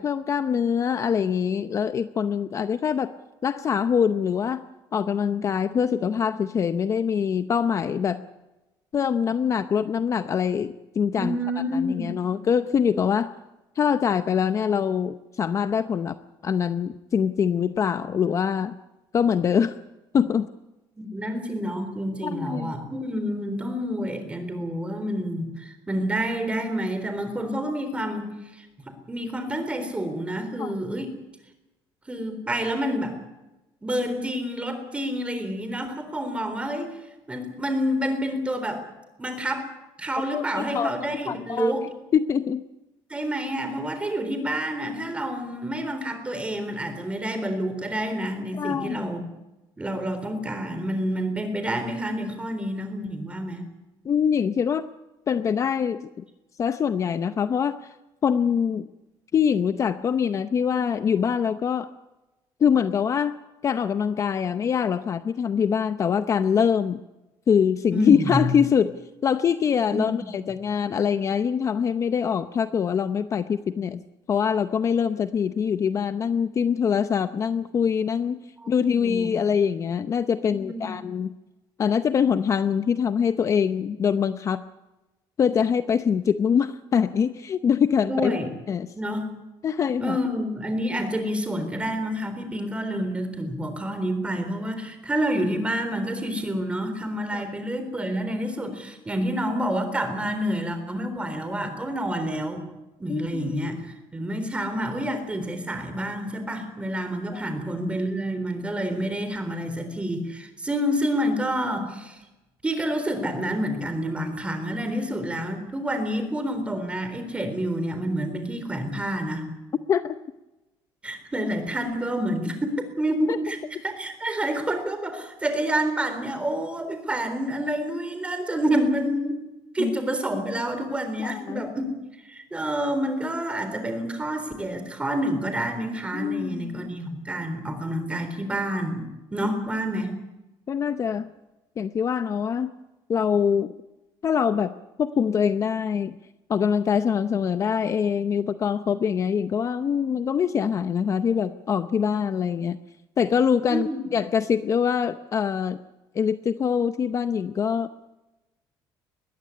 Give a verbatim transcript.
เพิ่มกล้ามเนื้ออะไรอย่างนี้แล้วอีกคนหนึ่งอาจจะแค่แบบรักษาหุ่นหรือว่าออกกำลังกายเพื่อสุขภาพเฉยๆไม่ได้มีเป้าหมายแบบเพิ่มน้ำหนักลดน้ำหนักอะไรจริงจัอืงขนาดนั้นอย่างเงี้ยมเนาะก็ขึ้นอยู่กับว่าถ้าเราจ่ายไปแล้วเนี่ยเราสามารถได้ผลลัพธ์อันนั้นจริงๆหรือเปล่าหรือว่าก็เหมือนเดิม นั่นสิเนาะจริงๆแล้วอ่ะอืมมันต้องเวทกันดูว่ามันมันได้ได้ไหมแต่บางคนเขาก็มีความมีความตั้งใจสูงนะคือเอ้ยคือไปแล้วมันแบบเบิร์นจริงลดจริงอะไรอย่างนี้เนาะเขาคงมองว่าเฮ้ยมันมันมันเป็นตัวแบบบังคับเขาหรือเปล่าให้เขาได้บรรลุ ใช่ไหมอ่ะเพราะว่าถ้าอยู่ที่บ้านอ่ะถ้าเราไม่บังคับตัวเองมันอาจจะไม่ได้บรรลุก็ได้นะในใช่สิ่งที่เราเราเราต้องการมันมันเป็นไปได้ไหมคะในข้อนี้นะคุณหญิงว่าไหมอืมหญิงคิดว่าเป็นไปได้ซะส่วนใหญ่นะคะเพราะว่าคนที่หญิงรู้จักก็มีนะที่ว่าอยู่บ้านแล้วก็คือเหมือนกับว่าการออกกำลังกายอ่ะไม่ยากหรอกค่ะที่ทำที่บ้านแต่ว่าการเริ่มคือสิ่งอืที่ยากที่สุมดเราขี้เกียจเราเหนื่อยจากงานอะไรเงี้ยยิ่งทำให้ไม่ได้ออกถ้าเกิดว่าเราไม่ไปที่ฟิตเนสเพราะว่าเราก็ไม่เริ่มสักทีที่อยู่ที่บ้านนั่งจิ้มโทรศัพท์นั่งคุยนั่งดูทีวีอะไรอย่างเงี้ยน่าจะเป็นการ อันนั้นจะเป็นหนทางหนึ่งที่ทำให้ตัวเองโดนบังคับเพื่อจะให้ไปถึงจุดมุ่งหมายโดยการไปด้วยฟิตเนสเนาะ ใช่เออค่ะอันนี้อาจจะมีส่วนก็ได้มั้งคะพี่ปิงก็ลืมนึกถึงหัวข้อนี้ไปเพราะว่าถ้าเราอยู่ที่บ้านมันก็ชิวๆเนาะทำอะไรไปเรื่อยเปื่อยแล้วในที่สุดอย่างที่น้องบอกว่ากลับมาเหนื่อยแล้วไม่ไหวแล้วอะก็นอนแล้วหรืออะไรอย่างเงี้ยหรือไม่เช้ามาอุ้ยอยากตื่นสายๆบ้างใช่ปะเวลามันก็ผ่านพ้นไปเรื่อยมันก็เลยไม่ได้ทำอะไรสักทีซึ่งซึ่งมันก็พี่ก็รู้สึกแบบนั้นเหมือนกันในบางครั้งแล้วในที่สุดแล้วทุกวันนี้พูดตรงๆนะไอ้เทรดมิลเนี่ยมันเหมือนเป็นที่แขวนผ้านะ หลายๆท่านก็เหมือนกันมีหลายๆคนก็แบบจักรยานปั่นเนี่ยโอ้ไปแขวนอะไรนู่นนี่นั่นจนมันมันผิดจุดประสงค์ไปแล้วทุกวันเนี้ยแบบเออมันก็อาจจะเป็นข้อเสียข้อหนึ่งก็ได้ไหมคะในในกรณีของการออกกำลังกายที่บ้านเนาะว่าไหมก็น่าจะอย่างที่ว่าเนาะว่าเราถ้าเราแบบควบคุมตัวเองได้ออกกำลังกายสม่ำเสมอได้เองมีอุปกรณ์ครบอย่างเงี้ยหญิงก็ว่าอืมมันก็ไม่เสียหายนะคะที่แบบออกที่บ้านอะไรอย่างเงี้ยแต่ก็รู้กันอืมอยากกระซิบด้วยว่าเอ่อ เอลิปติคอล ที่บ้านหญิงก็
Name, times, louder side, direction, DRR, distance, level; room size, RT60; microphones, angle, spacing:
voice 1, 0.0-3.1 3.4-4.6 4.9-8.2 8.9-11.4 11.7-13.3 13.8-16.2 16.4-18.8 19.1-19.7 20.1-20.5 22.2-22.7 30.6-30.7 40.3-41.7 42.1-42.6 48.6-49.0 54.0-54.9 55.3-56.1 56.6-57.9 58.2-58.9 59.3-61.9 62.6-63.3 63.6-67.0 67.5-74.0 74.3-78.4 78.7-81.3 81.8-84.6 85.4-88.3 88.7-88.9 89.6-90.2 97.3-97.4 103.1-103.5 107.3-107.4 119.9-120.2 123.3-123.4 129.8-129.9 131.2-131.6 136.1-136.9 140.7-141.3 141.8-142.7 143.1-143.7 144.2-146.2 146.5-152.8 153.2-155.8 156.1-157.9, left 7 dB, 35° left, 11 dB, 0.7 m, -24 dB
voice 2, 11.2-12.1 21.0-28.7 29.1-31.1 32.1-33.2 33.8-36.9 37.3-38.8 39.2-39.7 40.0-41.9 43.1-49.2 49.8-53.6 67.9-68.5 69.9-70.2 78.6-79.3 80.4-81.0 88.0-88.5 88.9-89.3 90.0-102.6 103.0-112.2 112.6-119.5 121.0-123.6 123.8-129.4 129.7-131.9 132.2-140.1 153.7-154.0, equal, 15° right, 7 dB, 3.9 m, -28 dB
21.0 x 15.0 x 9.9 m, 1.0 s
cardioid pair, 140°, 9 cm